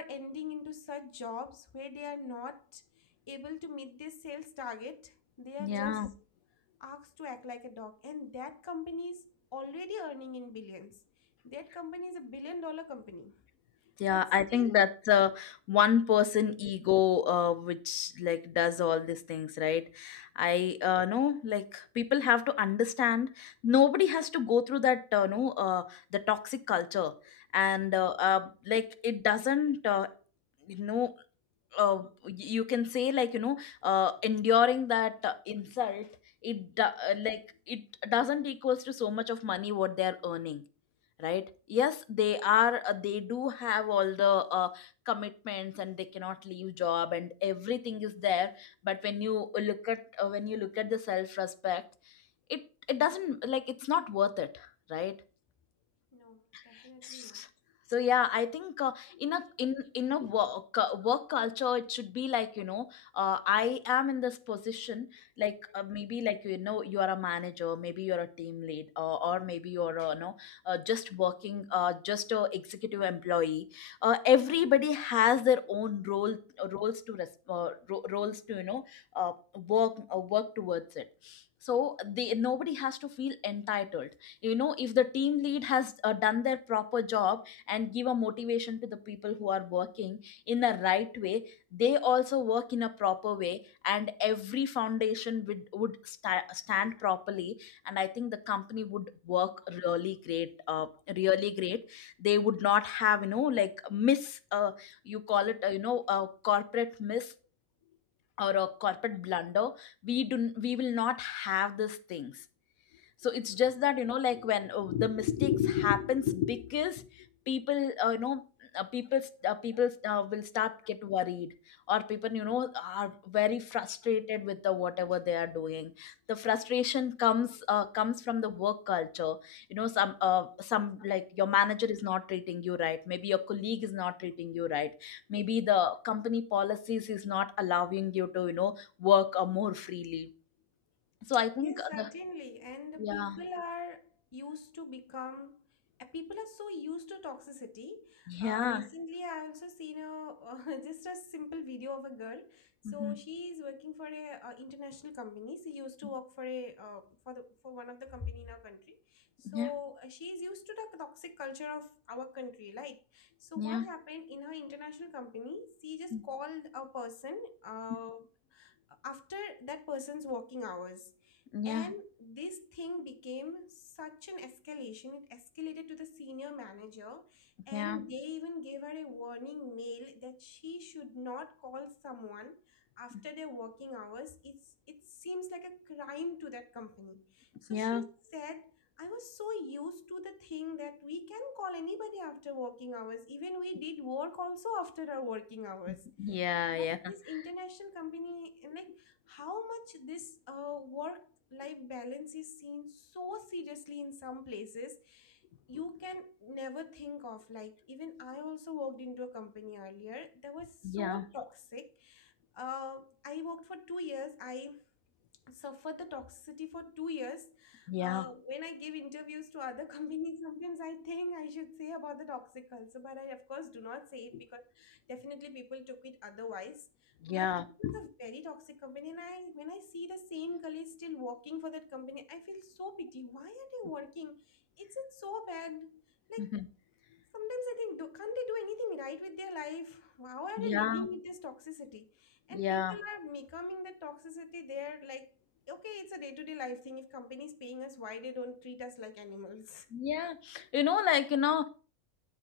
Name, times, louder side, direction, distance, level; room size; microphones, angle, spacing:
voice 1, 0.0-2.8 3.3-6.0 6.8-11.0 11.4-13.4 14.1-14.2 14.5-14.8 29.0-29.1 56.1-57.4 78.5-78.6 141.6-145.6 146.0-168.7 169.0-184.6 184.9-188.7 189.0-196.0 196.3-196.4 196.7-205.4 205.7-214.8 215.5-226.8 227.3-227.5 227.8-236.0 236.3-236.6 237.3-245.3 245.7-249.9, left 5 dB, 35° left, 0.4 m, -42 dB
voice 2, 5.6-6.1 14.0-30.1 30.7-31.2 31.7-36.2 36.4-40.6 41.2-51.8 52.5-52.6 52.9-55.2 56.5-57.5 57.9-107.3 108.4-112.4 113.2-118.4 118.7-121.5 121.9-140.3 141.3-142.1 143.0-143.4 148.3-148.8 152.8-153.2 159.4-159.7 163.6-163.8 166.1-166.2 171.5-171.9 177.7-178.0 187.7-188.0 195.9-197.1 210.8-211.2 217.9-218.3 227.2-227.9 236.4-236.7 240.6-241.1 242.5-243.0 249.9-251.7, left 10 dB, 80° left, 1.1 m, -30 dB
10.0 x 3.8 x 5.0 m
omnidirectional pair, 1.5 m